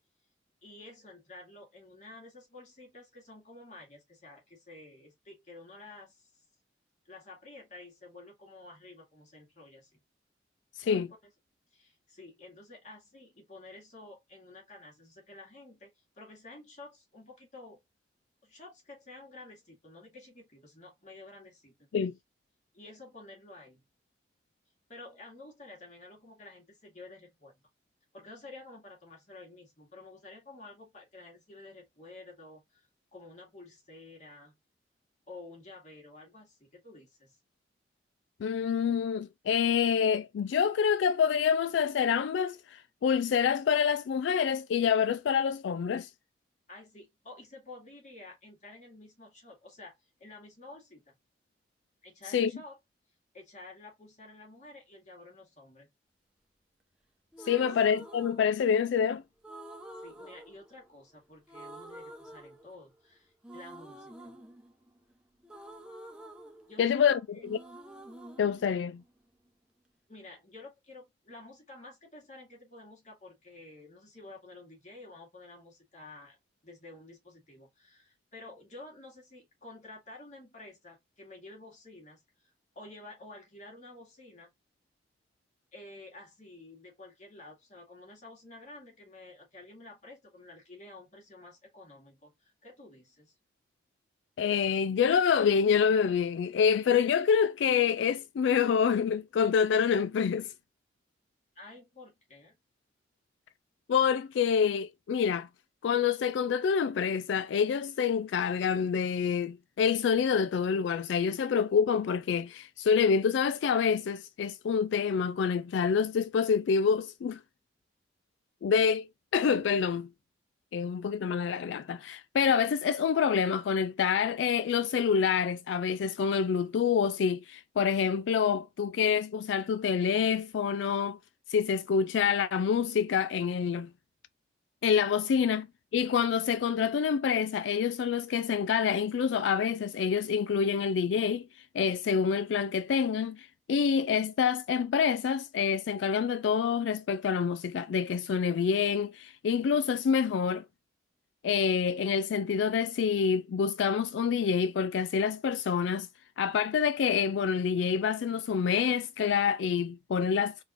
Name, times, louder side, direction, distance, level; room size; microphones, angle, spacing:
voice 1, 0.6-6.4 7.1-10.0 10.9-11.3 11.7-17.8 18.4-21.9 22.7-23.8 24.9-27.6 28.1-32.9 33.1-34.5 35.3-37.4 46.7-51.2 52.0-52.8 53.3-55.9 57.4-57.7 60.0-64.4 66.7-67.5 70.1-76.4 76.6-84.5 85.7-93.4 101.6-102.6 135.2-135.3, left 2 dB, 40° left, 2.2 m, -51 dB
voice 2, 38.4-46.1 52.3-52.5 57.5-59.2 66.8-67.6 68.4-69.0 94.4-100.5 103.9-105.5 105.8-117.4 118.6-120.1 120.7-131.2 131.5-133.9 134.8-135.7 135.9-141.5 141.7-150.6 151.4-156.1 156.4-160.6, left 7 dB, 85° left, 0.3 m, -27 dB
sound 1, 57.3-59.0 59.4-61.2 61.5-63.1 63.4-67.1 67.4-69.5, right 1 dB, 5° right, 0.7 m, -48 dB
4.5 x 4.1 x 2.6 m
head